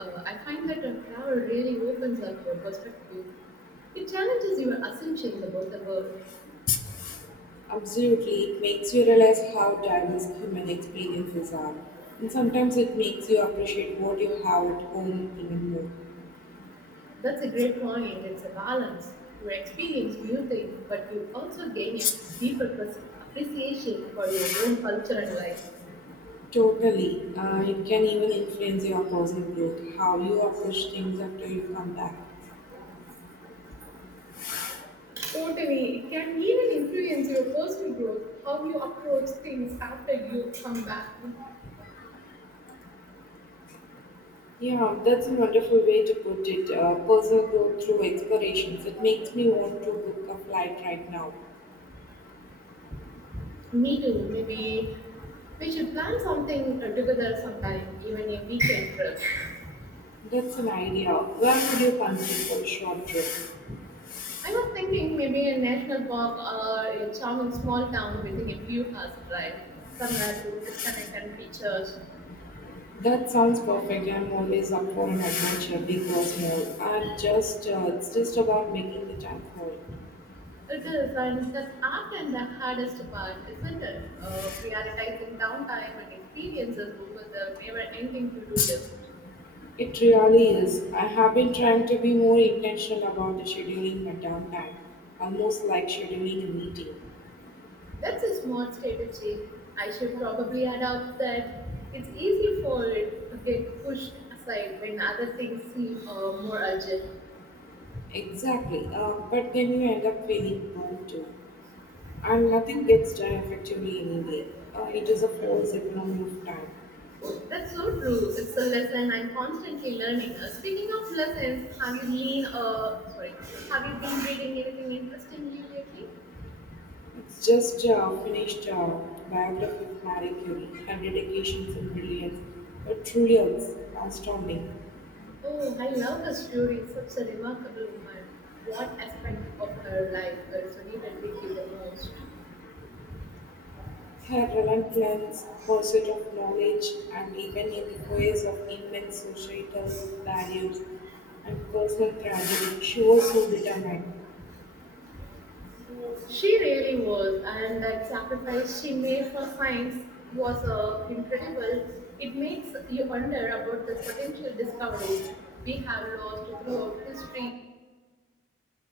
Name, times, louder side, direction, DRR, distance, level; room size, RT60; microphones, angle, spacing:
voice 1, 0.0-2.8 3.1-3.3 4.0-6.1 17.2-19.0 19.4-22.1 22.4-22.9 23.4-25.6 35.2-41.5 49.0-49.1 53.7-54.9 55.6-59.5 64.4-69.5 70.0-70.6 70.8-71.3 71.6-71.8 80.7-83.4 83.6-86.0 86.3-88.8 98.0-99.4 99.8-101.5 101.9-103.0 103.5-104.1 104.5-107.0 117.2-125.1 125.3-126.0 135.4-136.8 137.2-138.2 138.7-142.1 145.4-145.5 148.1-148.3 151.5-151.6 153.2-153.4 155.9-159.9 160.3-161.8 162.2-162.6 162.9-165.2 165.7-167.5, equal, 15° right, 1 dB, 1.7 m, -30 dB
voice 2, 7.7-11.7 12.2-15.8 22.0-22.1 24.3-24.7 26.5-32.1 34.4-34.7 44.6-51.3 60.3-63.4 70.1-70.3 70.8-70.9 73.0-79.7 88.6-88.7 89.8-94.7 95.2-96.7 108.1-111.2 112.2-113.4 113.7-114.4 114.7-116.6 127.4-129.0 129.3-129.7 130.0-130.5 130.9-132.3 132.9-133.5 133.9-134.6 144.3-145.2 145.7-148.5 148.8-150.0 150.3-150.7 151.5-154.0, left 1 dB, 50° left, 3 dB, 1.3 m, -25 dB
29.0 x 12.0 x 4.1 m, 1.5 s
head